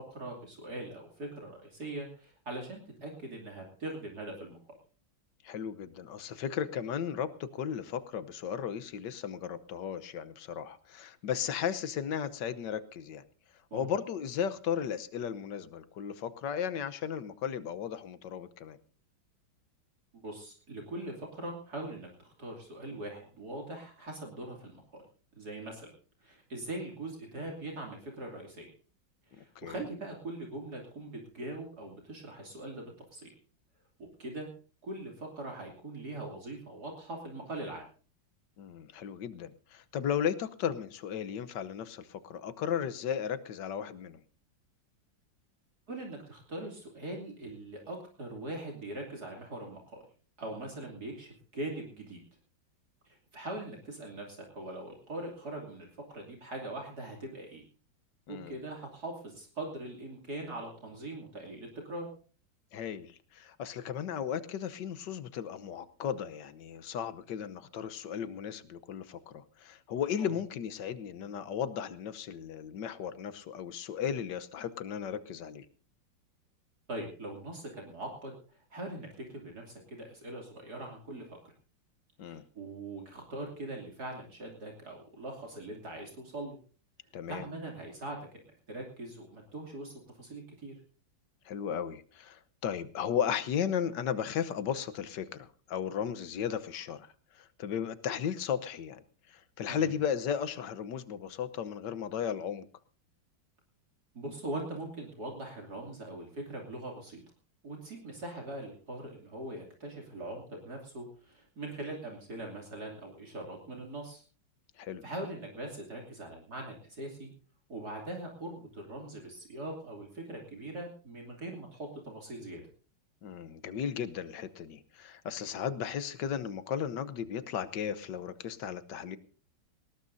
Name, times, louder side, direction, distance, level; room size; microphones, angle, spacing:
voice 1, 0.0-4.6 13.7-13.9 20.1-25.0 25.3-25.9 26.2-28.7 29.3-33.3 34.2-34.5 34.8-37.9 45.9-50.0 50.4-52.2 53.0-57.6 58.3-62.1 70.2-70.3 76.9-81.5 82.2-86.6 87.3-88.3 88.7-90.7 99.7-99.9 104.1-107.2 107.6-114.2 115.0-117.3 117.7-122.6, right 2 dB, 50° right, 3.3 m, -41 dB
voice 2, 5.4-13.2 13.7-18.8 29.4-29.8 38.6-44.2 58.3-58.6 62.7-75.7 82.2-82.4 87.1-87.5 91.4-99.0 99.3-102.7 114.8-115.0 123.2-129.2, left 8 dB, 65° left, 1.5 m, -35 dB
19.5 x 19.0 x 2.7 m
omnidirectional pair, 2.1 m